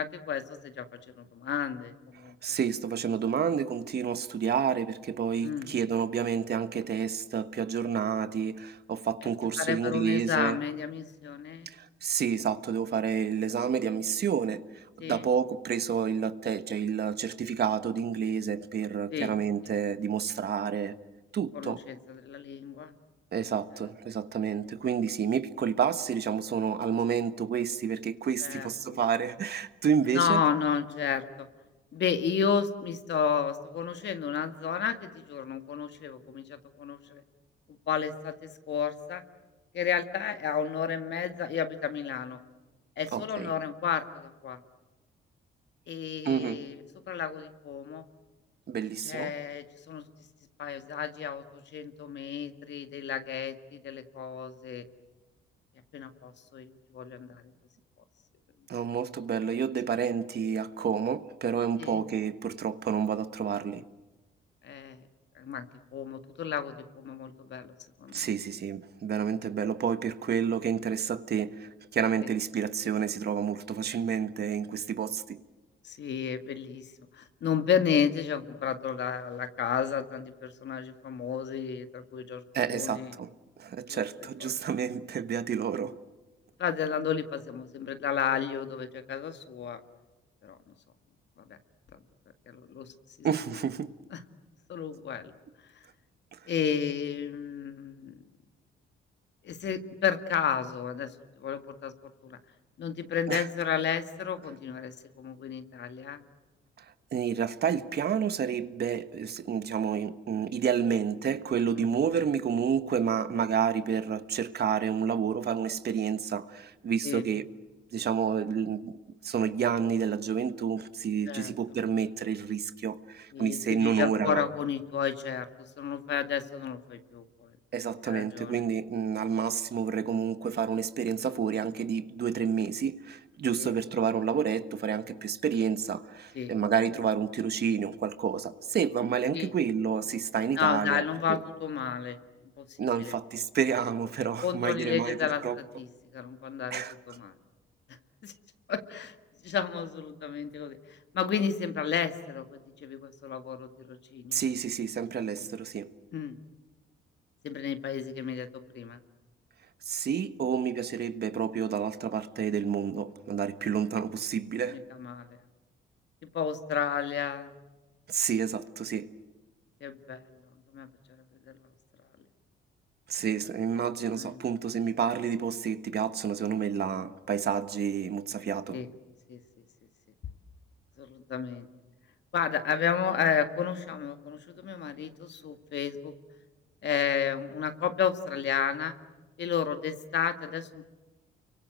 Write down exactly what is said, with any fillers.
Anche questo stai già facendo domande, comunque. Sì, sto facendo domande, continuo a studiare perché poi Mh. chiedono ovviamente anche test più aggiornati. Ho fatto un Eh, ti corso di farebbero un esame inglese. di ammissione? Sì, esatto, devo fare l'esame di ammissione. Da Sì. poco ho preso il te cioè il certificato di inglese per Sì, sì. chiaramente dimostrare tutto. Conoscenza della lingua. Esatto, Certo. esattamente. Quindi sì, i miei piccoli passi diciamo sono al momento questi, perché questi posso Certo. fare. Tu No, invece? no, certo. Beh, io s mi sto sto conoscendo una zona che ti giuro non conoscevo, ho cominciato a conoscere un po' l'estate scorsa, che in realtà è a un ora e mezza io abito a Milano, è solo a un Okay. ora e un quarto da qua. Ehm, Mh-mh. sopra il lago di Como. Bellissimo. C'è ci sono tutti 'sti paesaggi a ottocento metri, dei laghetti, delle cose, e appena posso io ci voglio andare in questi posti, è No, bellissi molto bello. Io ho dei parenti a Como, però è un po' Sì. che purtroppo non vado a trovarli. Eh, ehm, ma anche Como, tutto il lago di Como è molto bello secondo me. Sì, sì, sì, veramente bello. Poi per quello che interessa a te, chiaramente Sì. l'ispirazione si trova molto facilmente in questi posti. Sì, è bellissimo. Non per niente ci han comprato la la casa tanti personaggi famosi, tra cui George Eh, Clooney, esatto. Eh, tutte certo, cose giustamente, beati loro. Fatti andando lì passiamo sempre da Lagio dove c'è casa sua, però non so, vabbè, tanto perché lo lo s si sposa solo quello. Ehm, e se per caso, adesso ti voglio portar sfortuna, non ti prendessero all'estero continueresti comunque in Italia? In realtà il piano sarebbe, ehm, s mhmm, diciamo i mhmm, idealmente quello di muovermi comunque, ma magari per cercare un lavoro, fare un'esperienza, visto Sì. che diciamo, l sono gli anni della gioventù, si ci si può Certo. permettere il rischio. Quindi Sì, se non vivi ora ancora con i tuoi, certo, se non lo fai adesso non lo fai più poi. Hai Esattamente, ragione. quindi, mhmm, al massimo vorrei comunque fare un'esperienza fuori anche di due, tre mesi, giusto Sì. per trovare un lavoretto, fare anche più esperienza e Sì. magari trovare un tirocinio, un qualcosa. Se va male anche Sì. quello, si sta in No Italia dai, non va perché tutto male, No, impossibile. infatti speriamo, però Contro mai le dire legge mai della purtroppo. statistica, non può andare tutto male. Diciamo assolutamente così. Ma quindi sempre all'estero poi dicevi questo lavoro tirocinio? Sì, sì, sì, sempre all'estero, sì. Mh. Sempre nei paesi che mi hai detto prima? Sì, o mi piacerebbe proprio dall'altra parte del mondo, andare il più lontano Mica possibile. male. Tipo Australia? Sì, esatto, sì. Che bello, anche a me piacerebbe vedere l'Australia. Sì, s immagino, so Assolutamente. appunto se mi parli di posti che ti piacciono, secondo me là paesaggi Sì, mozzafiato. sì, sì, sì, sì, assolutamente. Guarda abbiamo ehm, conosciamo ho conosciuto mio marito su Facebook, ehm, una coppia australiana e loro d'estate adesso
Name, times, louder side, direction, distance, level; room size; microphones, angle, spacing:
voice 1, 0.0-2.3 5.4-5.7 9.6-11.7 15.0-15.2 19.1-19.3 21.5-22.9 28.4-29.0 30.1-31.5 31.9-37.2 37.9-39.2 39.7-42.4 43.0-44.6 45.9-46.8 47.1-48.0 49.0-50.0 50.6-51.4 51.7-54.8 55.9-57.4 61.8-62.0 64.6-65.0 65.4-67.7 68.0-68.3 72.2-72.3 75.8-82.4 82.7-83.1 83.9-84.0 84.4-84.5 86.6-89.8 90.4-90.6 92.5-92.9 94.1-94.2 94.7-95.3 96.5-98.2 99.4-101.1 101.4-101.9 102.2-102.4 102.8-106.2 117.0-117.2 121.3-121.5 123.3-125.5 125.8-127.5 128.1-128.6 133.6-133.7 136.4-136.5 139.3-139.5 140.6-142.2 142.6-142.7 143.0-143.1 144.4-145.4 145.8-145.9 146.1-147.3 148.2-148.3 148.7-149.1 149.4-154.4 156.1-156.4 157.4-158.5 158.7-159.0 164.7-165.3 166.3-167.5 169.8-170.2 170.7-170.9 174.2-174.3 178.7-178.9 179.3-179.4 181.0-181.7 182.3-186.1 186.8-188.9 189.4-190.9, left 7 dB, 65° left, 2.1 m, -32 dB
voice 2, 2.2-10.6 11.6-20.9 21.3-21.8 23.3-30.4 43.1-43.5 46.2-46.6 48.7-49.3 58.7-63.8 68.1-75.4 82.5-86.0 93.2-93.9 96.3-96.4 103.3-103.5 106.8-106.9 107.1-117.5 117.9-118.9 119.2-124.5 127.7-141.0 141.3-141.4 142.8-145.6 146.7-146.9 154.3-155.9 159.8-164.8 168.1-169.1 173.1-178.8, right 7 dB, 55° right, 1.4 m, -29 dB
30.0 x 24.0 x 8.1 m
cardioid pair, 90°, 20 cm